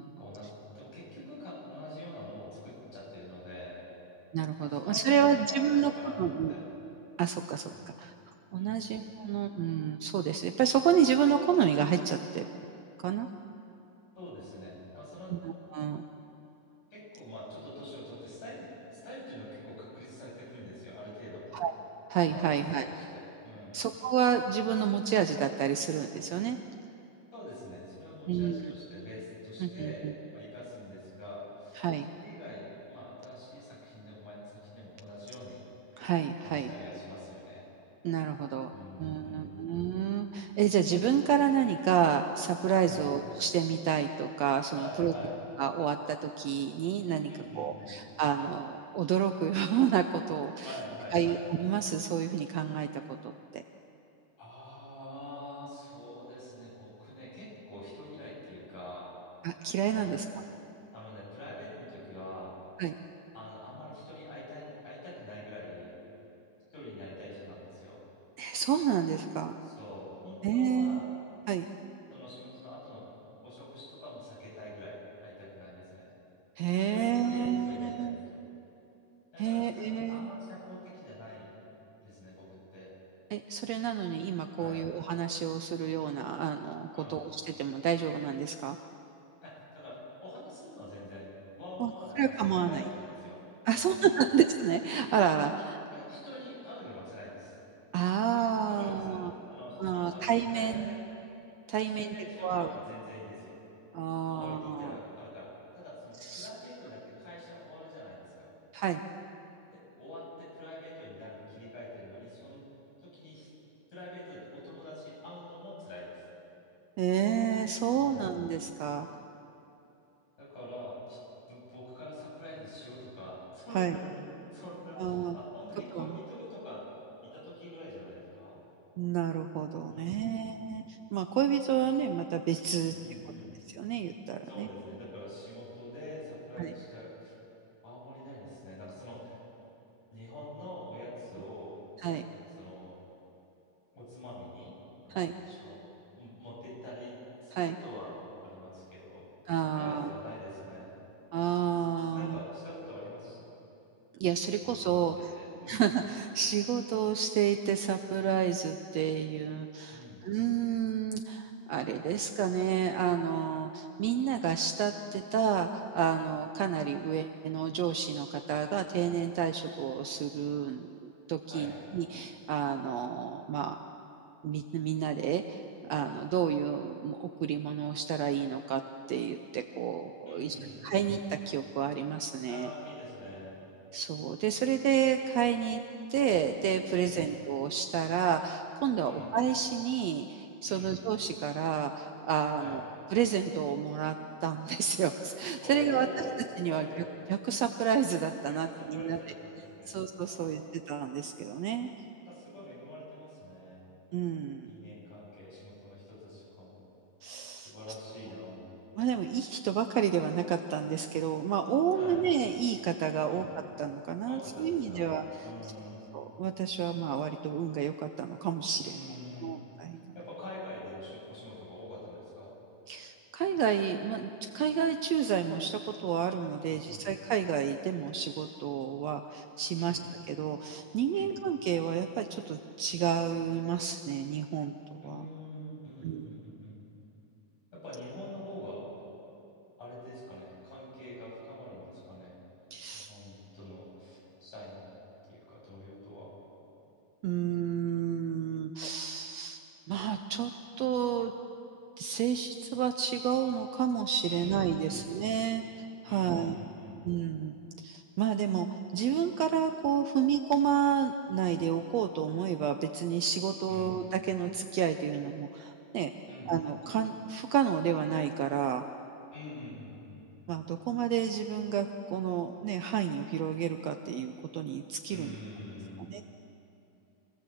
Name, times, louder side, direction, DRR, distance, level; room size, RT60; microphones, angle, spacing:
voice 1, 0.0-3.8 4.6-6.6 7.6-7.9 8.6-8.9 14.2-15.4 16.9-18.7 18.9-21.4 22.3-22.4 22.9-23.8 27.3-30.1 30.3-35.6 36.4-37.6 38.7-39.8 42.9-43.1 44.8-45.3 47.3-48.0 50.6-51.4 54.4-59.1 59.8-60.2 60.9-62.5 63.3-65.9 66.7-68.0 69.6-71.1 72.1-73.0 73.4-76.1 76.9-78.2 79.3-81.5 82.0-82.9 84.6-84.8 86.9-87.2 89.4-91.3 91.6-93.4 93.7-93.9 95.9-97.6 98.7-101.0 101.7-103.6 104.2-108.5 109.7-112.6 113.0-113.5 113.9-116.2 117.9-118.3 120.4-121.2 121.5-124.2 124.5-126.9 127.2-128.6 129.9-130.5 132.8-133.6 134.4-137.3 137.8-139.4 140.1-141.7 142.0-142.9 143.9-144.7 145.1-145.8 146.1-147.2 147.4-149.3 149.7-151.0 152.1-153.4 154.6-155.0 155.4-155.8 159.9-160.2 171.5-171.8 180.3-181.0 182.5-183.6 187.0-187.3 189.0-189.3 190.7-190.9 192.6-192.8 195.6-196.4 196.6-197.1 198.5-200.6 202.3-203.8 204.7-206.8 207.6-208.7 211.9-212.2 213.2-213.5 214.3-215.1 215.4-216.0 218.8-219.5 220.1-222.5 226.6-227.0 229.8-230.0 231.1-231.3 235.0-236.8 237.7-238.8 239.8-242.3 242.9-244.8 245.3-246.3 254.2-255.1 256.1-257.0 263.7-263.9 266.3-266.5 269.3-270.2 275.1-276.0, left 1 dB, 75° left, -5 dB, 9.2 m, -45 dB
voice 2, 4.3-5.9 6.2-6.5 7.2-7.7 8.0-8.1 8.5-12.5 13.0-13.3 15.3-16.0 21.5-21.7 22.1-22.9 23.7-26.6 28.3-28.7 29.6-30.1 31.8-32.1 36.0-36.7 38.0-38.7 39.0-45.1 45.6-50.8 51.1-53.6 59.4-60.2 62.8-62.9 68.4-69.5 70.4-71.0 71.5-71.7 76.6-78.2 79.4-80.3 83.3-88.8 91.8-92.8 93.7-95.8 97.9-99.3 99.8-101.0 101.7-102.1 102.4-102.7 103.9-105.0 106.2-106.5 108.7-109.0 117.0-119.1 123.7-124.0 125.0-125.4 125.9-126.2 129.0-132.9 133.7-134.7 136.6-136.7 142.0-142.2 145.1-145.3 147.5-147.8 149.5-150.1 151.3-152.4 154.1-155.3 155.7-173.8 174.4-175.6 175.9-178.8 179.1-180.5 180.8-182.7 183.9-185.8 186.1-192.8 193.1-196.2 196.6-199.2 199.9-201.9 204.1-204.7 207.2-207.7 208.9-213.5 213.8-215.2 215.6-215.7 216.1-219.0 219.4-220.1 222.9-230.0 230.3-235.3 236.0-236.4 242.7-243.1 247.2-249.6 249.9-250.5 250.8-251.4 252.0-255.6 256.0-256.6 257.0-258.7 258.9-266.1 266.5-268.8 270.5-275.3 276.0-276.2, right 9 dB, 75° right, 7 dB, 1.6 m, -30 dB
26.5 x 17.5 x 7.6 m, 2.9 s
omnidirectional pair, 3.6 m